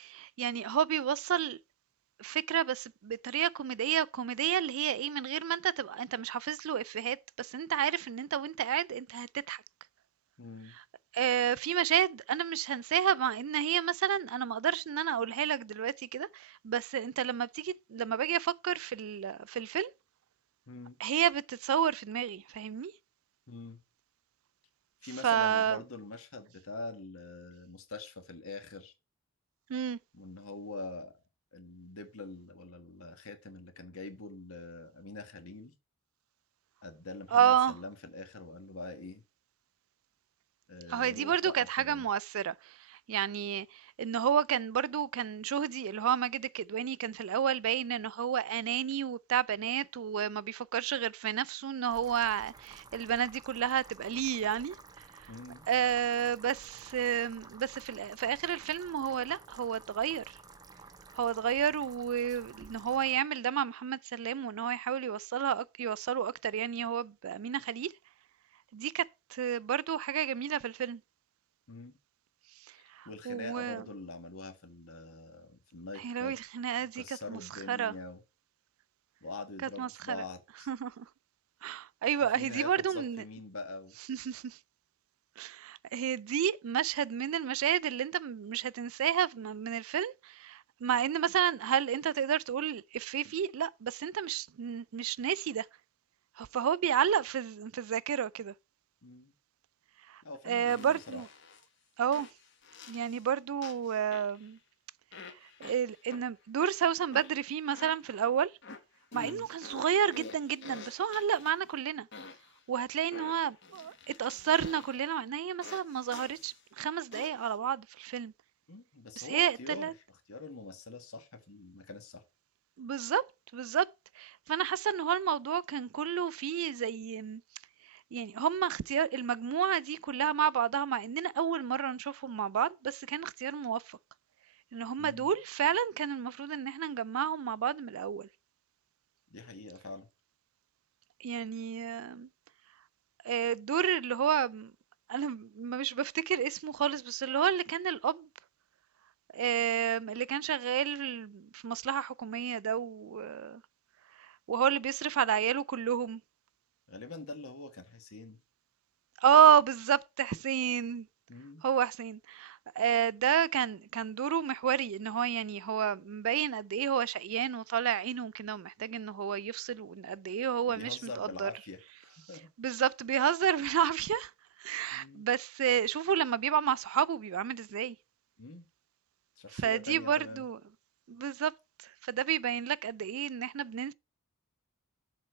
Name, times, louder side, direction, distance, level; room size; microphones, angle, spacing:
voice 1, 0.0-1.6 2.2-9.6 11.1-19.9 21.0-22.9 25.2-25.8 29.7-30.0 37.3-37.7 40.9-54.8 55.2-55.3 55.7-60.3 61.1-67.9 68.7-69.1 69.3-71.0 72.9-73.8 76.0-77.4 77.7-77.9 79.8-80.2 80.7-81.1 81.6-83.2 84.1-84.6 85.4-95.7 96.4-98.5 100.1-101.3 102.0-102.3 102.9-104.6 105.6-108.5 109.1-112.1 112.7-118.3 119.2-119.9 122.8-123.2 123.5-123.9 124.2-127.4 127.9-134.0 134.7-138.3 141.2-142.3 143.2-144.7 145.1-148.3 149.3-153.6 154.2-156.2 159.2-161.1 161.6-171.5 172.6-174.3 174.6-178.0 179.5-180.6 181.1-181.5 182.0-183.9, right 9 dB, 75° right, 0.3 m, -30 dB
voice 2, 10.4-10.8 20.7-21.0 23.5-23.8 25.0-28.9 30.1-31.2 31.5-35.7 36.8-39.2 40.7-42.0 55.3-55.6 71.7-72.0 73.0-76.4 76.9-78.2 79.2-80.7 82.3-84.0 99.0-99.3 100.2-101.2 109.2-109.5 118.7-119.9 120.3-122.2 135.0-135.4 139.3-140.1 156.9-158.4 161.3-161.6 170.7-172.5 174.9-175.3 178.4-178.7 179.4-180.4, left 3 dB, 80° left, 1.5 m, -44 dB
sound 1, 51.9-63.2, right 3 dB, 15° right, 0.5 m, -53 dB
sound 2, 100.7-101.6 102.1-103.3 103.6-104.6 105.1-106.2 106.6-108.2 108.6-111.7 112.1-112.6 113.1-115.1 115.6-116.6 117.1-117.5, left 3 dB, 55° left, 1.2 m, -48 dB
7.5 x 4.2 x 5.7 m
head